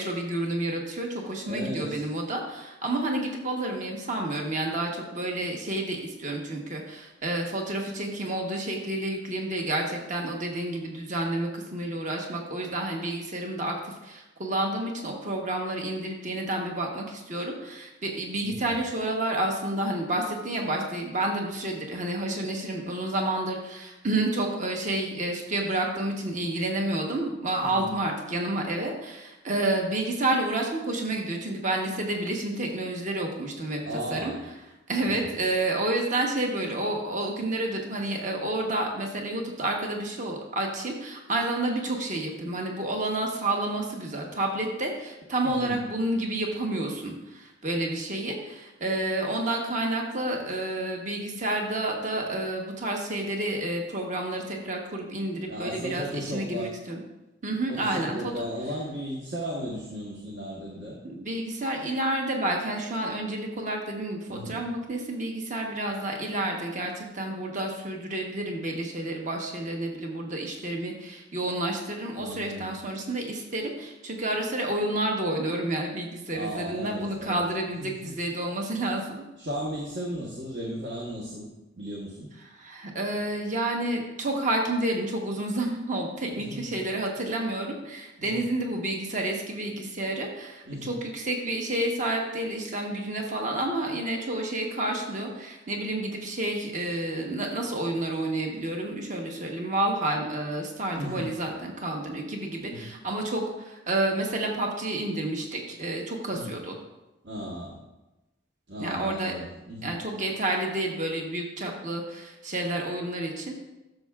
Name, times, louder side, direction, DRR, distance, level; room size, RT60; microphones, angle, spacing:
voice 1, 0.0-33.8 34.1-34.3 34.9-57.0 57.4-58.3 61.0-79.2 82.5-106.8 108.8-109.3 109.8-113.5, right 1 dB, 40° right, 1 dB, 1.1 m, -30 dB
voice 2, 1.4-2.0 18.4-18.8 27.6-28.0 33.8-34.4 35.0-35.3 45.4-45.8 55.5-56.7 57.7-61.0 64.3-64.7 72.2-72.7 76.3-77.5 77.8-78.2 79.4-81.5 81.8-82.3 86.3-86.8 88.2-88.5 90.6-91.0 100.9-101.4 102.6-102.9 106.3-106.6 107.2-107.8 108.7-110.0, equal, 65° right, -3 dB, 1.2 m, -36 dB
13.0 x 6.6 x 2.4 m, 1.0 s
head